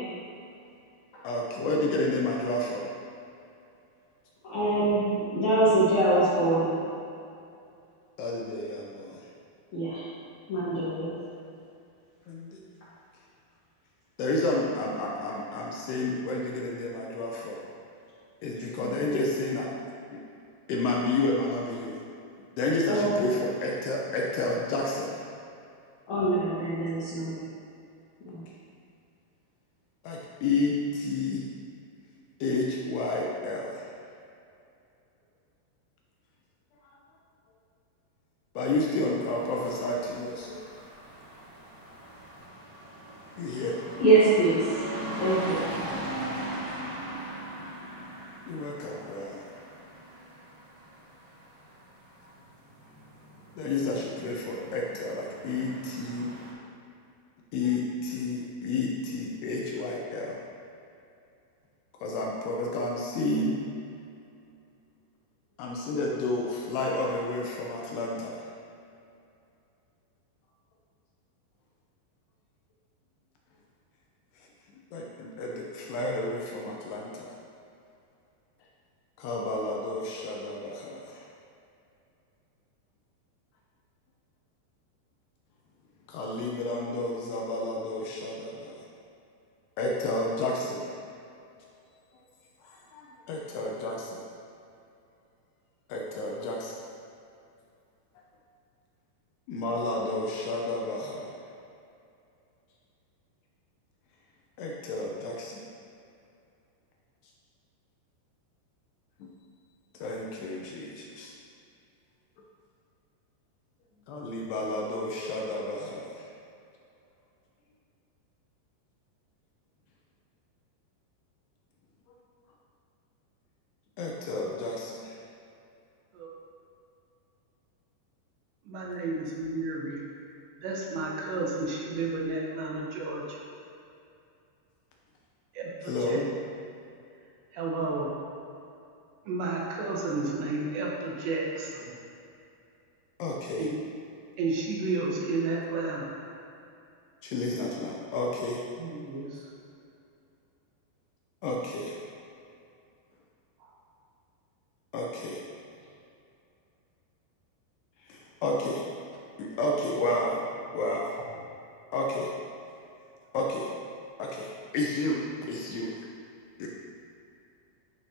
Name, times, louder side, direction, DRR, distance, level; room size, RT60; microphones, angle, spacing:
voice 1, 1.2-2.9 8.2-9.2 12.3-12.6 14.2-17.6 18.4-19.7 20.1-20.2 20.7-22.0 22.6-25.2 30.0-31.4 32.4-33.8 38.6-40.6 43.4-43.8 48.5-49.5 53.6-56.3 57.5-60.4 62.0-63.6 65.6-68.3 74.9-77.3 79.2-81.2 86.1-88.8 89.8-90.9 92.6-94.2 95.9-96.8 99.5-101.3 104.6-105.7 109.2-109.3 110.0-111.3 114.1-116.2 124.0-125.2 135.9-136.2 143.2-143.7 147.2-148.6 151.4-152.0 154.9-155.3 158.1-158.9 159.4-160.4 160.7-161.1 161.9-162.3 163.3-163.7 164.2-166.0 166.6-166.7, left 2 dB, 80° left, -2 dB, 2.6 m, -31 dB
voice 2, 4.4-6.7 9.7-10.0 10.5-11.1 18.8-18.9 22.9-23.3 26.1-27.4 28.3-28.4 44.0-44.7 45.2-45.6, right 2 dB, 60° left, -10 dB, 1.9 m, -24 dB
sound 1, 39.2-56.5, right 1 dB, 40° right, 1.3 m, -40 dB
voice 3, 128.6-130.0 130.6-133.4 135.5-136.3 137.5-138.1 139.2-141.9 143.6-143.7 144.4-146.1 148.8-149.5 153.6-153.7, right 3 dB, 80° right, -3 dB, 3.2 m, -32 dB
12.0 x 6.1 x 2.8 m, 2.5 s
omnidirectional pair, 5.1 m